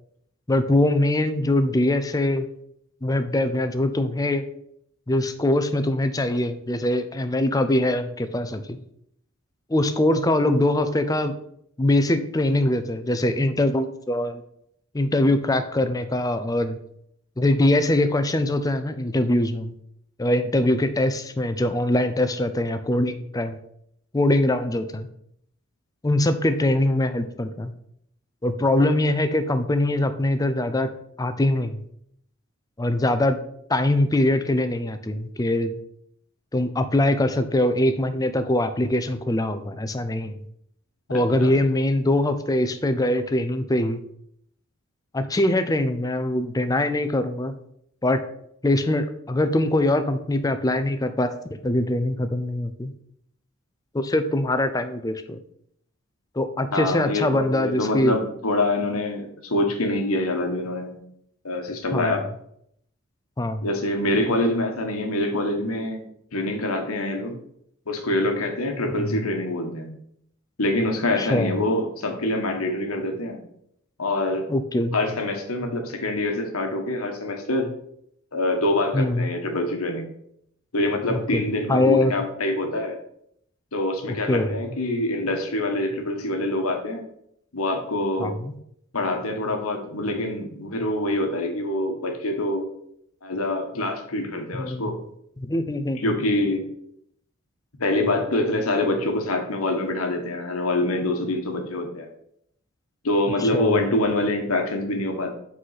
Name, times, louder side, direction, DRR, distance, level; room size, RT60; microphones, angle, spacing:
voice 1, 0.5-2.5 3.0-4.4 5.1-8.8 9.7-11.4 11.8-14.4 14.9-16.8 17.4-19.7 20.2-23.6 24.1-25.1 26.0-27.7 28.4-30.9 31.2-31.8 32.8-33.4 33.7-35.8 36.5-40.3 41.1-44.0 45.1-47.6 48.0-48.2 48.6-51.3 51.6-52.9 53.9-55.4 56.4-58.2 61.9-62.2 63.4-63.7 68.9-69.2 71.2-71.5 74.5-75.0 78.9-79.3 81.1-82.1 84.3-84.5 88.2-88.5 94.5-94.9 95.4-96.0 103.4-103.7, left 1 dB, 15° left, 9 dB, 0.5 m, -22 dB
voice 2, 41.1-41.5 56.7-61.0 61.4-62.2 63.6-66.0 66.3-67.4 67.9-69.9 70.6-73.4 74.0-74.5 74.9-77.7 78.3-80.1 80.7-83.0 83.7-87.0 87.5-88.3 88.9-92.7 93.2-95.0 96.0-96.7 97.8-102.1 103.0-105.3, left 1 dB, 90° left, 3 dB, 1.3 m, -25 dB
5.2 x 4.1 x 5.7 m, 0.70 s
head